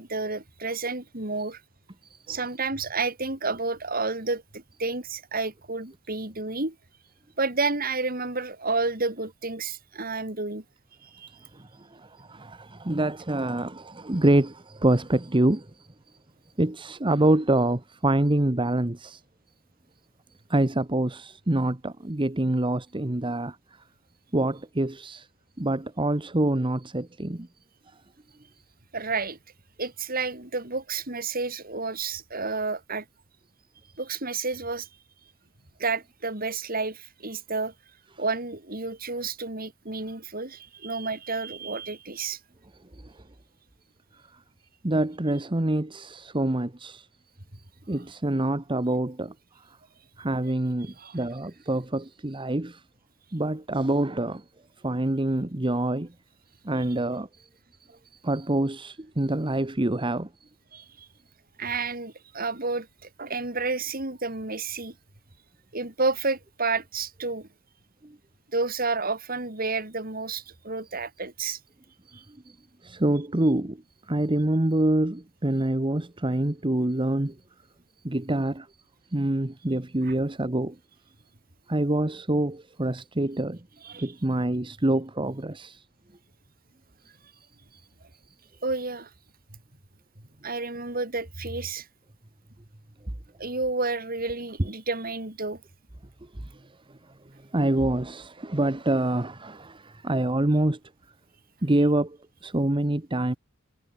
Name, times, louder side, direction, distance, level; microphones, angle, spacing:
voice 1, 0.0-1.6 2.3-6.8 7.4-10.6 11.0-11.3 28.9-29.4 29.8-33.1 34.0-34.9 35.8-37.7 38.2-42.4 50.8-51.2 60.7-61.1 61.6-65.0 65.7-67.5 68.5-71.6 72.1-72.2 80.0-80.1 83.8-84.1 88.6-89.1 90.4-91.9 93.4-95.6, right 3 dB, 50° right, 5.2 m, -30 dB
voice 2, 11.7-15.7 16.6-19.2 20.5-23.6 24.3-25.3 25.6-27.5 43.0-43.1 44.8-47.1 47.9-49.3 50.2-52.8 53.3-54.4 54.8-56.1 56.6-57.3 58.2-60.3 68.0-68.2 72.8-73.8 74.1-77.3 78.0-78.7 79.1-80.8 81.7-83.6 84.0-85.8 97.5-100.8 101.6-102.2 102.4-103.3, right 1 dB, 25° right, 1.2 m, -26 dB
head